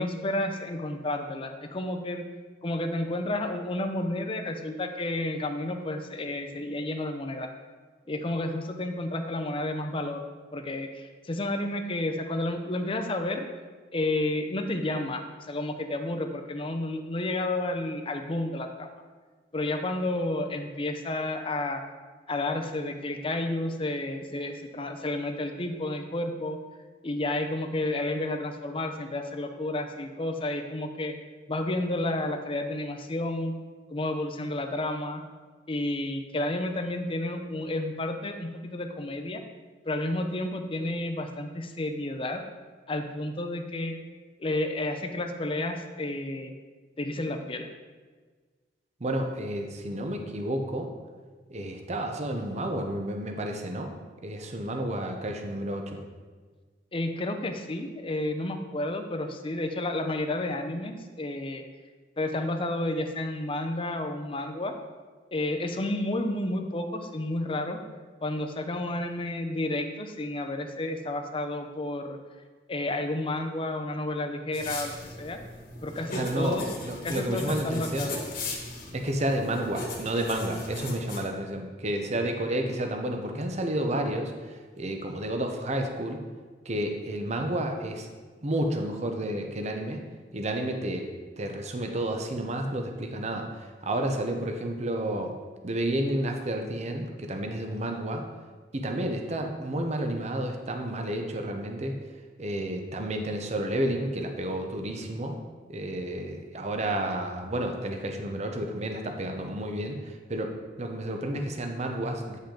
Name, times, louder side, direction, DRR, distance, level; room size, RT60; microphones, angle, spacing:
voice 1, 0.0-2.2 2.6-7.5 8.1-10.2 10.5-13.4 13.9-18.9 19.5-21.8 22.3-26.6 27.0-31.1 31.5-33.5 33.9-35.2 35.7-39.4 39.9-42.4 42.9-43.9 44.4-46.5 47.0-47.7 56.9-61.6 62.2-64.7 65.3-67.8 68.2-72.2 72.7-75.4 75.8-76.6 77.0-78.3, left 1 dB, 30° left, 5 dB, 0.6 m, -31 dB
voice 2, 49.0-50.9 51.5-53.9 54.2-56.0 76.1-78.1 78.9-86.2 86.6-88.1 88.4-90.0 90.3-91.1 91.4-95.3 95.6-98.2 98.7-102.0 102.4-105.3 105.7-110.5 110.8-112.4, right 1 dB, 40° right, 4 dB, 0.8 m, -31 dB
sound 1, 74.5-81.2, left 2 dB, 55° left, 1.5 m, -38 dB
8.5 x 5.5 x 3.8 m, 1.4 s
head